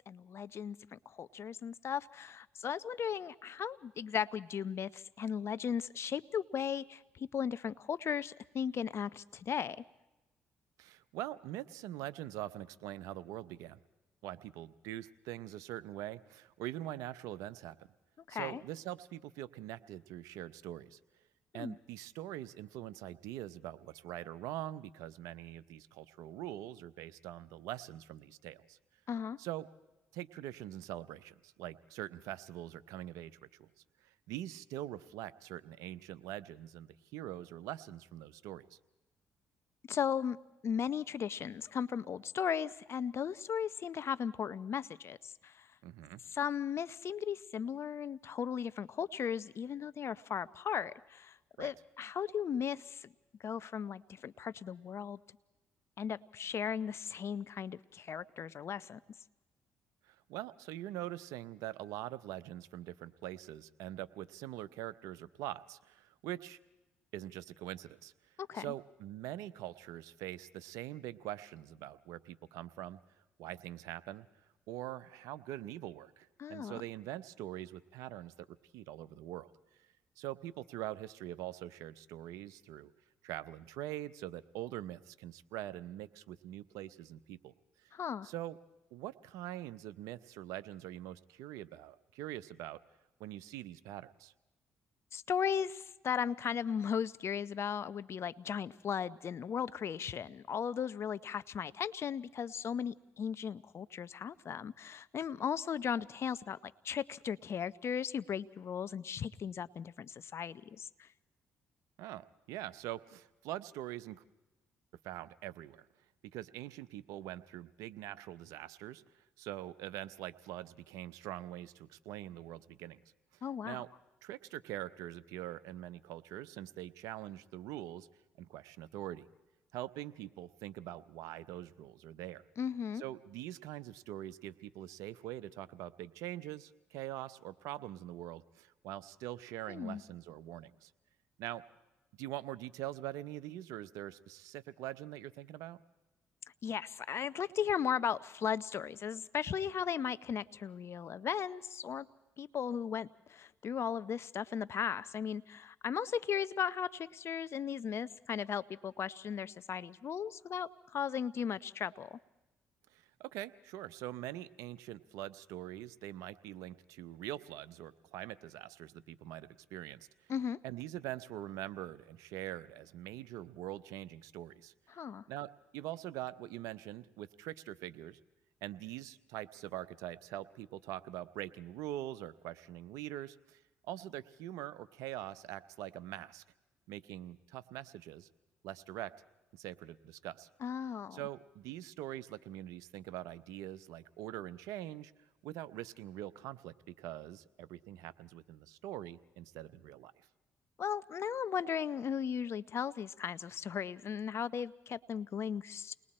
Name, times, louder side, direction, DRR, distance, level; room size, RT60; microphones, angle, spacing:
voice 1, 0.1-9.8 18.3-18.6 21.5-21.8 29.1-29.4 39.9-40.4 40.6-45.7 46.3-53.1 53.4-55.2 56.0-59.0 68.4-68.6 76.4-76.8 87.9-88.3 95.1-111.1 123.4-123.8 132.6-133.0 139.7-140.0 146.6-152.1 152.4-162.2 170.3-170.6 174.9-175.2 190.6-191.2 200.8-205.9, left 8 dB, 55° left, 16 dB, 0.8 m, -37 dB
voice 2, 10.8-13.8 14.2-17.8 18.3-21.0 21.5-28.8 29.4-29.7 30.1-33.7 34.0-38.8 45.8-46.2 51.6-51.7 60.0-66.6 67.1-68.1 68.5-73.0 73.4-74.3 74.7-79.9 80.2-82.9 83.2-87.5 87.8-87.9 88.2-88.6 88.9-92.8 93.2-94.3 112.0-114.2 115.0-115.9 116.2-119.0 119.4-123.0 123.3-123.9 124.2-128.1 128.4-129.3 129.7-132.5 132.9-140.9 141.4-141.6 142.2-145.8 162.9-170.1 170.6-174.7 175.3-178.2 178.6-183.6 183.9-186.4 186.9-188.3 188.6-189.1 189.5-190.5 191.1-195.1 195.4-200.1, right 14 dB, 85° right, 16 dB, 0.8 m, -44 dB
29.5 x 20.5 x 4.3 m, 1.0 s
supercardioid pair, 60°, 5 cm